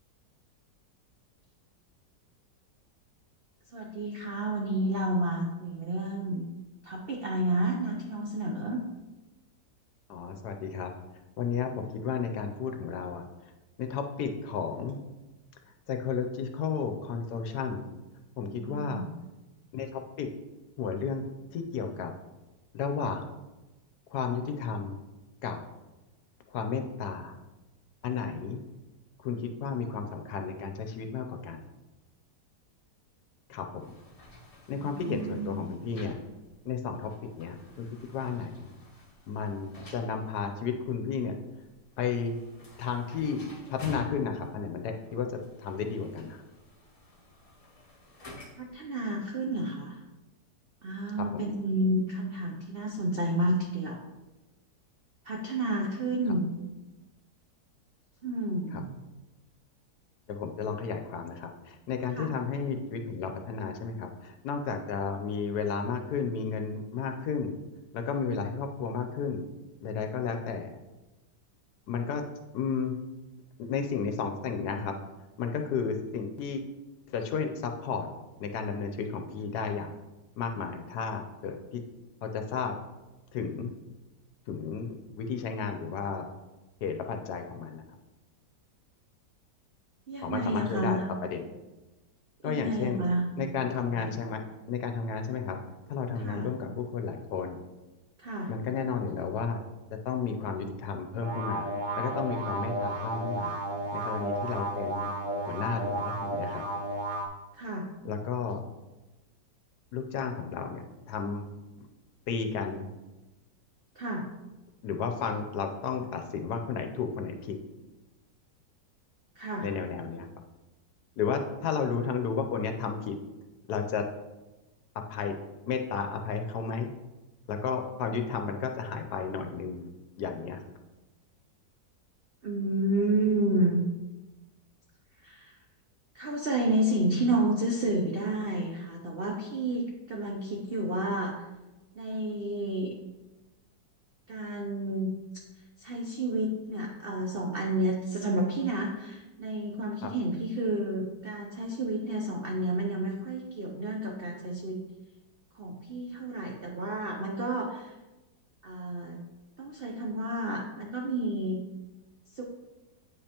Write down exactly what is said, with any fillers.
สวัสดีค่ะวันนี้เรามาคุยเรื่องท็อปิกอะไรนะตอนที่น้องเสนออ๋อสวัสดีครับวันนี้ผมคิดว่าในการพูดของเราอ่ะในท็อปิกของ psychological consultation ผมคิดว่าอืมในท็อปิกหัวเรื่องที่เกี่ยวกับระหว่างความยุติธรรมกับความเมตตาอันไหนคุณคิดว่ามีความสำคัญในการใช้ชีวิตมากกว่ากันครับผมในความคิดเห็นส่วนตัวของคุณพี่เนี่ยในสองท็อปิกเนี่ยคุณพี่คิดว่าอันไหน มันจะนำพาชีวิตคุณพี่เนี่ยไปทางที่พัฒนาขึ้นนะครับอันไหนมันได้คิดว่าจะทำได้ดีกว่ากันนะพัฒนาขึ้นเหรอคะอ่าครับผมเป็นคำถามที่น่าสนใจมากทีเดียวพัฒนาขึ้นครับอืมครับเดี๋ยวผมจะลองขยายความนะครับในการที่ทำค่ะให้ชีวิตของเราพัฒนาใช่ไหมครับนอกจากจะมีเวลามากขึ้นมีเงินมากขึ้นแล้วก็มีเวลาให้ครอบครัวมากขึ้นใดๆก็แล้วแต่มันก็อืมในสิ่งในสองสิ่งนะครับมันก็คือสิ่งที่จะช่วยซัพพอร์ตในการดำเนินชีวิตของพี่ได้อย่างมากมายถ้าเกิดพี่เราจะทราบถึงถึงวิธีใช้งานหรือว่าเหตุและปัจจัยของมันนะครับขยังไงองมันสามารถช่วยได้ต่อคะประเด็น ก็ยังไงอย่างเช่นบ้างในการทำงานใช่ไหมในการทำงานใช่ไหมครับถ้าเราทำงานร่วมกับค่ะผู้คนหลายคนค่ะมันก็แน่นอนอยู่แล้วว่าจะต้องมีความยุติธรรมเพิ่มขึ้นมาแล้วก็ต้องมีความเมตตาเพิ่มขึ้นมาในกรณีที่เราเป็นหัวหน้าหรือว่าอะไรอย่างเงี้ยครับค่ะแล้วก็ลูกจ้างของเราเนี่ยทำตีกันค่ะหรือว่าฟังเราต้องตัดสินว่าคนไหนถูกคนไหนผิดค่ะในแนวแนวเนี้ยครับหรือว่าถ้าเรารู้ทั้งรู้ว่าคนเนี้ยทำผิดเราจะอภัยเมตตาอภัยเขาไหมแล้วก็ความยุติธรรมมันก็จะหายไปหน่อยหนึ่งอย่างเนี้ยอืม เข้าใจในสิ่งที่น้องจะสื่อได้ค่ะแต่ว่าพี่กำลังคิดอยู่ว่าในการใช้ชีวิตเนี่ยเอ่อสองอันเนี้ยสำหรับพี่นะในความคิดเห็นครับพี่คือการใช้ชีวิตเนี่ยสองอันเนี้ยมันยังไม่ค่อยเกี่ยวเนื่องกับการใช้ชีวิตของพี่เท่าไหร่แต่ว่ามันก็เอ่อต้องใช้คำว่ามันก็มีสุข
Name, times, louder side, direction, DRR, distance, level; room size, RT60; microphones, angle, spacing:
voice 1, 3.7-6.4 6.8-8.8 18.5-19.1 34.7-35.7 48.6-50.0 50.8-54.0 55.3-56.5 58.2-59.0 62.1-62.3 90.1-91.1 92.4-93.3 96.2-96.5 98.2-98.5 107.6-107.9 114.0-114.3 119.4-119.7 132.4-133.8 135.2-135.6 136.1-141.4 141.9-142.9 144.3-145.4 145.8-154.8 155.5-157.9 158.6-159.2 159.6-161.6 162.3-162.4, right 1 dB, 85° right, 1 dB, 0.5 m, -30 dB
voice 2, 10.1-10.9 11.4-13.2 13.8-15.0 15.9-17.9 18.4-19.0 19.7-20.3 20.8-22.1 22.7-23.3 24.1-25.0 25.4-25.6 26.5-27.4 28.0-28.6 29.2-31.7 33.5-33.9 34.7-36.2 36.6-37.9 38.1-38.7 39.3-41.3 42.0-42.4 42.8-43.4 43.7-46.4 58.7-58.8 60.3-67.5 67.9-69.4 69.8-70.7 71.9-72.2 72.5-73.0 73.6-74.9 75.4-76.6 77.1-78.1 78.4-79.9 80.4-81.8 82.2-82.8 83.3-83.7 84.5-86.3 86.8-87.8 90.2-91.0 91.3-91.4 92.4-93.0 93.4-94.4 94.7-95.6 95.9-97.6 98.5-99.6 100.0-101.7 101.9-103.6 103.9-105.1 105.5-106.7 108.0-108.6 109.9-111.5 112.3-112.9 114.8-117.6 119.6-120.3 121.2-123.2 123.7-124.1 125.0-125.3 125.7-126.9 127.5-129.9 130.2-130.6 150.0-150.1, left 6 dB, 75° left, 6 dB, 1.1 m, -33 dB
sound 1, 33.7-48.8, left 2 dB, 30° left, 0.7 m, -50 dB
sound 2, 101.2-107.3, right 1 dB, 40° right, 0.7 m, -33 dB
8.3 x 5.2 x 2.9 m, 1.1 s
omnidirectional pair, 1.9 m